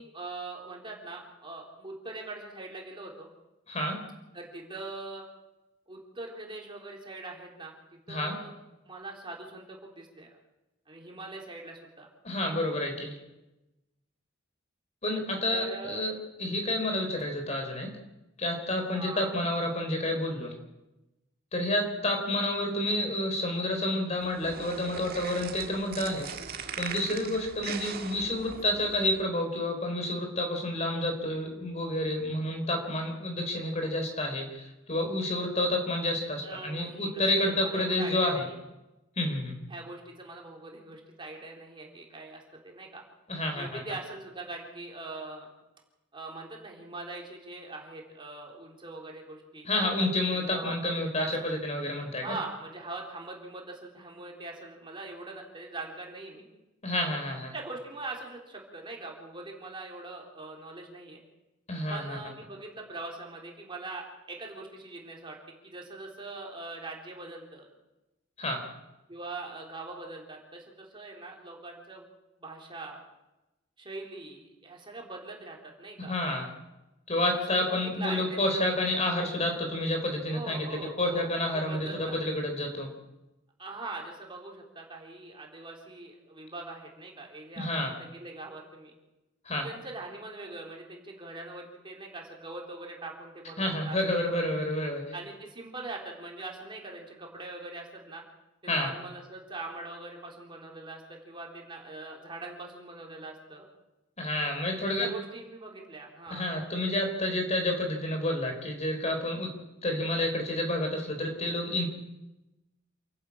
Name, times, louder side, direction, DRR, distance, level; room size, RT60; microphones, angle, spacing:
voice 1, 0.0-3.3 4.3-5.2 5.9-7.7 8.1-8.5 8.9-10.3 10.9-12.1 15.5-16.0 18.9-19.3 36.4-38.6 39.7-43.0 43.5-45.5 46.1-50.0 50.5-51.5 52.2-56.5 57.5-61.2 61.9-65.4 65.6-67.7 69.1-72.1 72.4-73.0 73.8-76.2 77.5-78.8 80.3-82.2 83.6-87.8 88.1-88.9 89.6-94.4 95.1-98.2 98.6-103.7 104.8-106.5, right 2 dB, 25° right, -1 dB, 3.7 m, -42 dB
voice 2, 3.7-4.0 8.1-8.3 12.2-13.1 15.0-18.0 18.4-20.5 21.5-26.3 26.8-38.4 39.2-39.6 43.3-43.8 49.6-52.4 56.8-57.5 61.7-62.2 68.4-68.6 76.1-76.5 77.1-80.6 81.0-82.9 87.6-87.9 89.5-89.7 93.6-95.0 98.7-98.9 104.2-105.1 106.3-109.5 109.8-111.9, left 1 dB, 35° left, 4 dB, 4.1 m, -29 dB
sound 1, 24.2-29.2, right 6 dB, 50° right, 1.6 m, -40 dB
28.0 x 11.5 x 8.6 m, 1.0 s
head